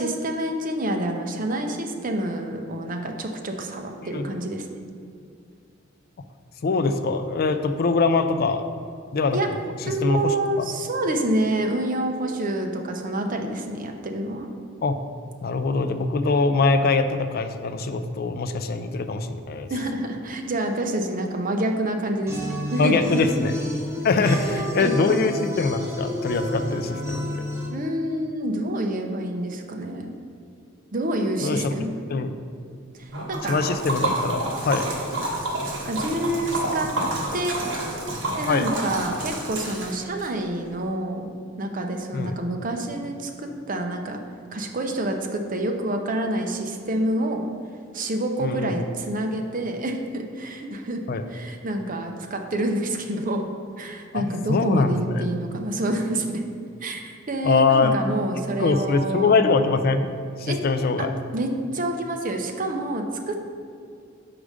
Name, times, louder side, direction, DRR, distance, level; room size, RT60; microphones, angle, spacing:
voice 1, 0.0-4.7 9.3-9.5 9.9-14.5 19.7-23.4 24.2-25.1 27.7-30.1 30.9-32.0 32.9-33.6 35.8-36.9 37.3-37.6 38.4-41.3 41.6-44.2 44.5-47.5 47.9-51.0 51.3-53.4 53.8-56.4 56.8-59.4 60.4-60.6 61.0-61.1 61.3-63.4, right 1 dB, 40° right, 3 dB, 0.7 m, -27 dB
voice 2, 6.6-8.6 9.1-9.6 9.9-10.7 14.8-15.0 15.4-19.7 22.8-23.5 24.0-27.4 31.4-31.7 32.1-32.3 33.5-34.9 38.5-38.7 42.1-42.4 48.4-48.7 51.1-51.2 54.1-55.3 57.4-57.9 58.6-60.1 60.4-61.1, left 4 dB, 50° left, 9 dB, 0.4 m, -23 dB
Soft guitar, 22.3-27.7, left 1 dB, 15° right, 1.0 m, -30 dB
Liquid, 33.1-40.3, right 1 dB, 65° right, 1.4 m, -29 dB
6.4 x 4.9 x 5.0 m, 2.4 s
head